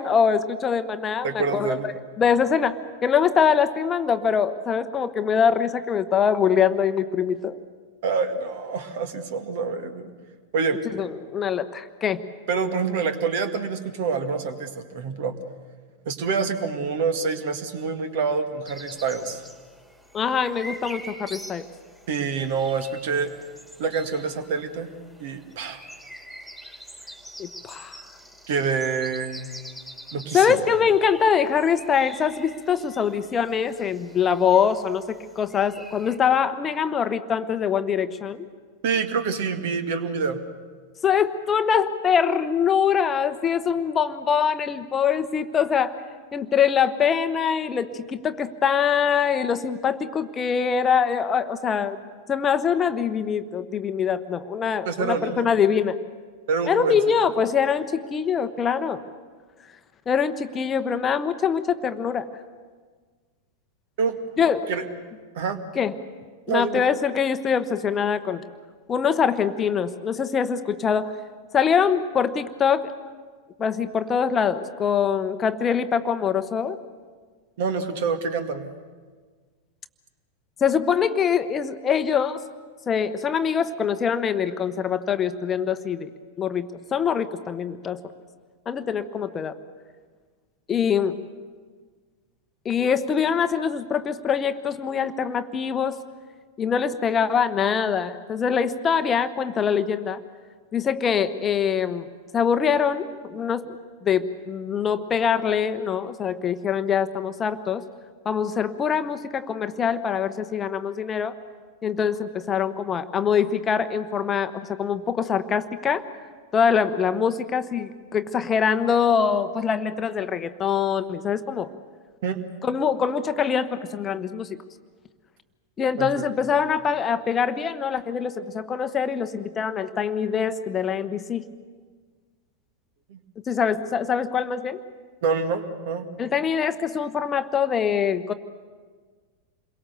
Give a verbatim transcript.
o escucho de Maná, me acuerdo de, de esa escena, que no me estaba lastimando, pero, ¿sabes? Como que me da risa que me estaba bulleando ahí mi primito. Ay, no, así somos a ver. Oye, una lata. ¿Qué? Pero, por ejemplo, en la actualidad también escucho a algunos artistas. Por ejemplo, estuve hace como unos seis meses muy, muy clavado con Harry Styles. Ajá, me gusta mucho Harry Styles. Y no, escuché la canción de Satélite y... ¡pah! Y ¡pah! Quedé... No ¿Sabes qué me encanta de Harry Styles? ¿Has visto sus audiciones en La Voz o no sé qué cosas? Cuando estaba mega morrito antes de One Direction. Sí, creo que sí, vi, vi algún video. Es una ternura, sí, es un bombón el pobrecito, o sea, entre la pena y lo chiquito que está y lo simpático que era, o sea, se me hace una divinidad, divinidad no, una, pues una persona divina. Era un, era un niño, pues era un chiquillo, claro. Era un chiquillo, pero me da mucha, mucha ternura. Yo, Ajá. ¿Qué? No, te voy a decir que yo estoy obsesionada con unos argentinos, no sé si has escuchado. Salieron por TikTok, así por todos lados, con Catriel y Paco Amoroso. No, no he escuchado, ¿qué cantan? Se supone que es, ellos se, son amigos, se conocieron en el conservatorio estudiando así de morritos. Son morritos también, de todas formas. Han de tener como tu edad. Y, y estuvieron haciendo sus propios proyectos muy alternativos y no les pegaba nada. Entonces la historia, cuenta la leyenda, dice que eh, se aburrieron unos de no pegarle, ¿no? O sea, que dijeron ya estamos hartos, vamos a hacer pura música comercial para ver si así ganamos dinero. Y entonces empezaron como a, a modificar en forma, o sea, como un poco sarcástica, toda la, la música, así exagerando pues las letras del reggaetón, ¿sabes? Como con, con mucha calidad porque son grandes músicos. Y entonces empezaron a, a pegar bien, ¿no? La gente los empezó a conocer y los invitaron al Tiny Desk de la N B C. ¿Sí sabes, ¿Sabes cuál más bien? No, no, no. El Tiny Desk es un formato de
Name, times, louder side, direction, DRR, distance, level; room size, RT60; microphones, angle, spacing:
voice 1, 0.0-1.9 2.2-2.8 3.0-7.6 10.9-12.2 20.1-21.7 27.4-28.0 30.3-38.5 41.0-45.9 46.3-52.0 52.3-56.0 56.7-59.0 60.1-62.3 64.4-64.7 65.7-65.9 66.5-68.4 68.9-71.1 71.5-72.9 73.6-76.8 80.6-82.4 82.9-86.1 86.4-88.0 88.7-89.6 90.7-91.2 92.6-96.0 96.6-100.2 100.7-102.1 102.3-103.8 104.0-107.8 108.2-111.3 111.8-116.1 116.5-121.7 122.6-124.6 125.8-131.4 133.5-134.8 136.2-138.3, left 7 dB, 25° left, 10 dB, 1.0 m, -23 dB
voice 2, 1.2-1.9 8.0-10.1 10.5-10.8 12.5-15.4 16.1-19.4 22.1-23.3 23.8-24.9 25.2-25.8 28.5-29.5 30.1-30.6 38.8-40.4 54.9-55.5 56.5-57.0 64.0-64.2 64.7-64.9 65.4-65.6 66.5-66.8 77.6-78.7 122.2-122.4 126.0-126.3 133.1-133.2 135.2-136.1, right 5 dB, 50° right, 9 dB, 1.9 m, -26 dB
sound 1, 18.7-36.2, equal, 5° right, 2.9 m, -45 dB
28.0 x 22.5 x 6.8 m, 1.5 s
figure-of-eight pair, 90°, 0 cm